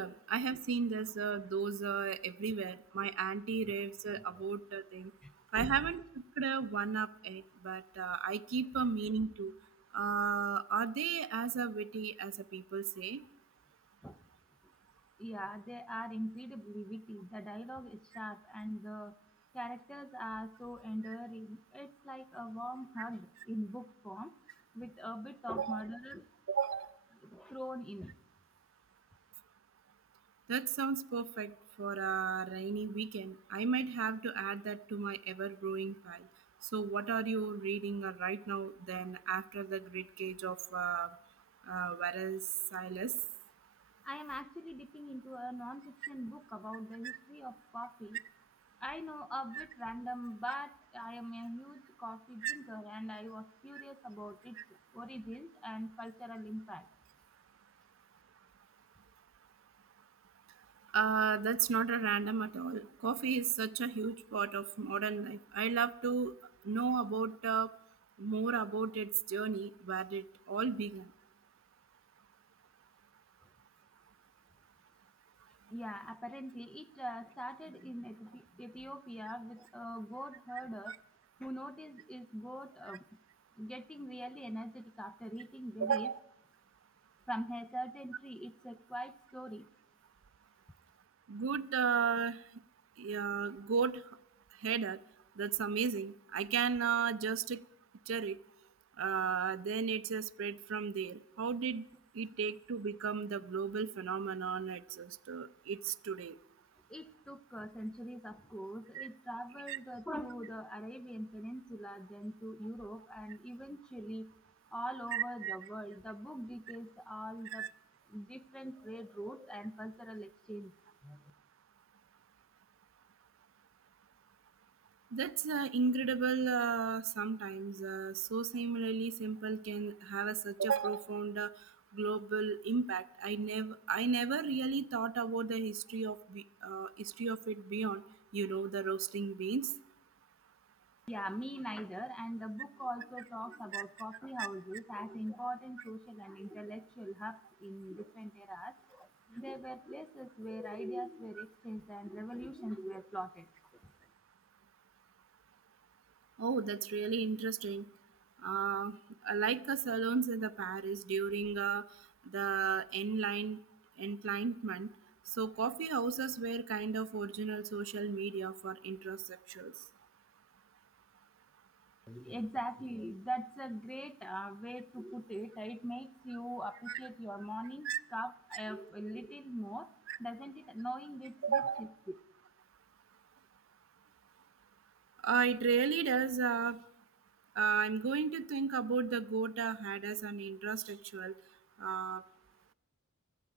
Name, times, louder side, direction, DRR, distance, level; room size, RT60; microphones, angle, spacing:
voice 1, 0.0-5.1 5.5-6.0 6.4-9.5 9.9-13.2 25.6-25.8 26.5-26.9 30.5-31.5 31.8-36.3 36.7-41.1 41.7-42.4 42.7-43.1 47.0-47.2 49.5-49.6 52.4-52.6 53.7-53.8 54.6-54.7 60.9-66.3 66.6-67.7 68.2-71.1 80.9-81.0 85.8-86.2 91.3-92.4 93.0-94.0 94.6-95.0 95.4-97.6 98.1-98.4 99.0-101.9 102.1-106.3 108.9-109.1 109.7-109.8 115.1-115.6 117.5-117.7 125.1-131.5 131.9-138.0 138.3-139.7 143.7-143.8 144.4-144.5 156.4-157.8 158.4-159.0 159.2-161.8 162.3-163.6 164.0-164.9 165.3-169.7 176.9-177.0 177.8-178.0 178.5-178.6 180.1-180.2 181.4-181.9 185.2-186.8 187.6-191.3 191.8-192.2, right 6 dB, 65° right, 17 dB, 0.5 m, -34 dB
voice 2, 5.2-5.8 14.0-14.2 15.2-19.2 19.5-24.3 24.7-26.3 27.2-28.1 44.0-48.2 48.8-54.6 54.9-56.9 75.7-81.0 81.4-83.0 83.6-86.1 87.3-89.7 106.9-114.3 114.7-117.7 118.1-120.7 121.0-121.3 141.1-153.5 153.7-153.9 172.1-179.9 180.2-182.2, equal, 5° left, 13 dB, 0.4 m, -43 dB
16.0 x 13.5 x 4.7 m, 0.84 s
head